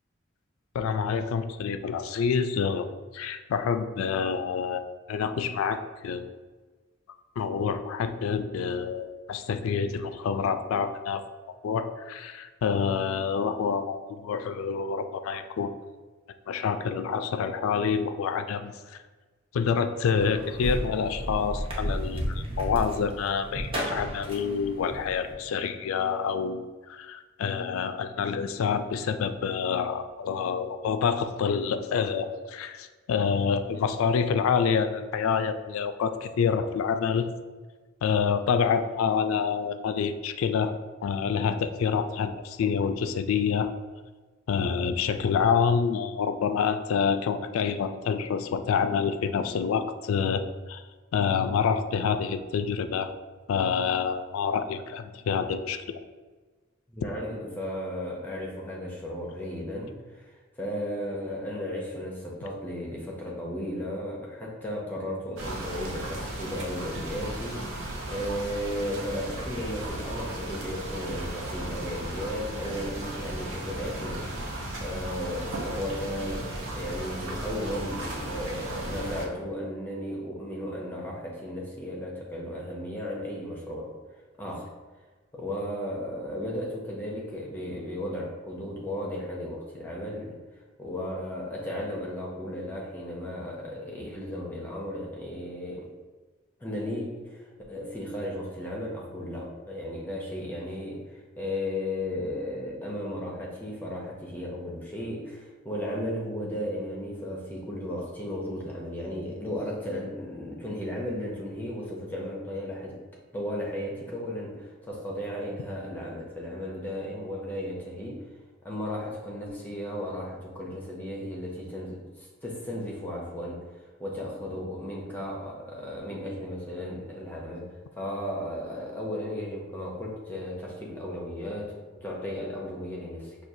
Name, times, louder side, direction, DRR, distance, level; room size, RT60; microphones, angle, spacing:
voice 1, 0.7-2.9 3.1-4.8 5.1-6.3 7.4-11.2 11.6-15.7 16.5-18.7 19.5-37.3 38.0-40.7 41.0-43.7 44.5-50.4 50.7-50.8 51.1-53.1 53.5-56.0, left 6 dB, 80° left, 9 dB, 0.3 m, -27 dB
sound 1, 20.1-25.3, equal, 25° right, 0.7 m, -33 dB
voice 2, 56.9-84.0 84.4-84.7 85.3-90.4 90.8-95.9 96.6-113.0 113.3-118.3 118.6-133.4, left 1 dB, 10° left, -3 dB, 0.5 m, -35 dB
sound 2, 65.4-79.3, right 1 dB, 65° right, 0.8 m, -35 dB
5.9 x 2.3 x 2.6 m, 1.3 s
head